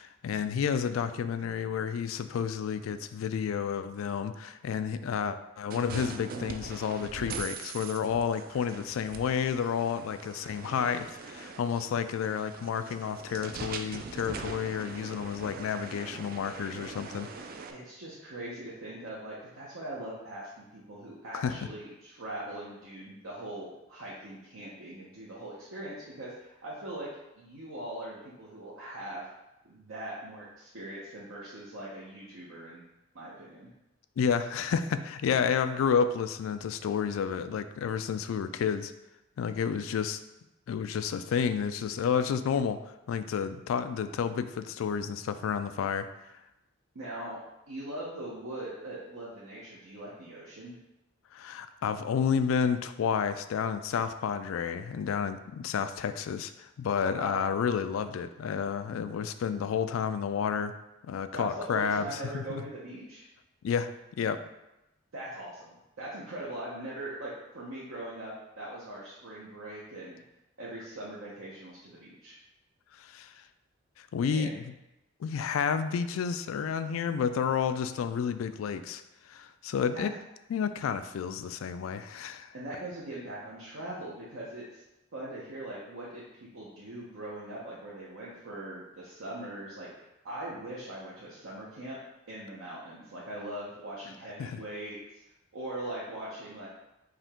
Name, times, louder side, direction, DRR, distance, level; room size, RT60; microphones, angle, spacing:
voice 1, 0.0-17.5 21.3-21.7 34.2-38.9 39.4-40.2 40.7-46.3 51.3-60.7 61.0-62.6 63.6-63.9 64.2-64.4 73.0-73.4 74.0-74.7 75.2-80.1 80.5-82.5 94.4-94.6, left 7 dB, 75° left, 11 dB, 0.3 m, -31 dB
sound 1, 5.7-17.7, right 4 dB, 45° right, 0.3 m, -42 dB
voice 2, 17.7-27.1 27.4-29.2 29.6-32.8 33.1-33.7 46.9-50.8 57.0-57.5 61.3-63.2 65.1-70.2 70.6-72.4 74.3-74.6 79.9-80.1 82.5-84.8 85.1-92.0 92.3-95.2 95.5-96.7, right 1 dB, 80° right, -7 dB, 0.8 m, -41 dB
4.9 x 2.9 x 3.6 m, 0.94 s
head